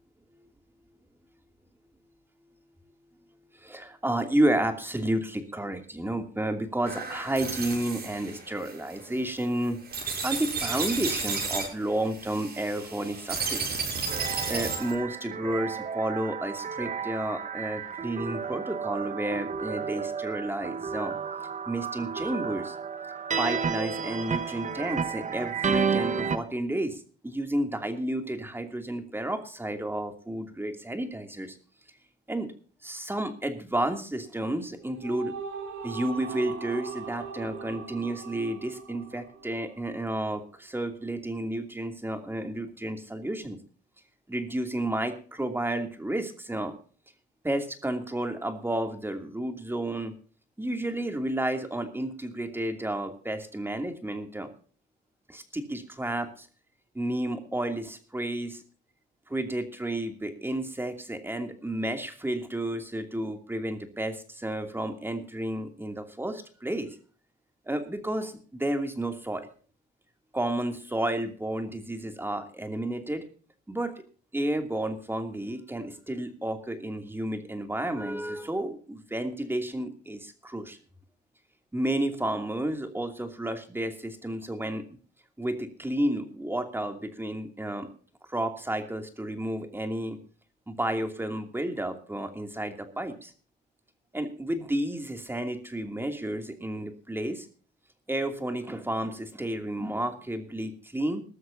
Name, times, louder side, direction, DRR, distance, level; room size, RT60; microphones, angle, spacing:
voice 1, 3.6-13.7 14.5-21.1 21.7-22.7 23.4-31.6 32.3-32.5 32.8-35.4 35.8-43.6 44.3-46.7 47.4-50.1 50.6-54.5 55.3-56.5 56.9-58.6 59.3-66.9 67.7-69.5 70.3-73.3 73.7-74.0 74.3-80.8 81.7-84.8 85.4-87.9 88.3-90.2 90.7-93.3 94.1-97.5 98.1-101.2, right 1 dB, 10° right, 6 dB, 2.7 m, -31 dB
sound 1, 6.9-15.0, right 4 dB, 55° right, 7.3 m, -33 dB
sound 2, 14.1-26.4, right 6 dB, 40° right, 1.2 m, -32 dB
sound 3, 34.7-40.1, right 6 dB, 90° right, 2.5 m, -40 dB
21.0 x 13.0 x 2.8 m, 0.41 s
cardioid pair, 90°, 20 cm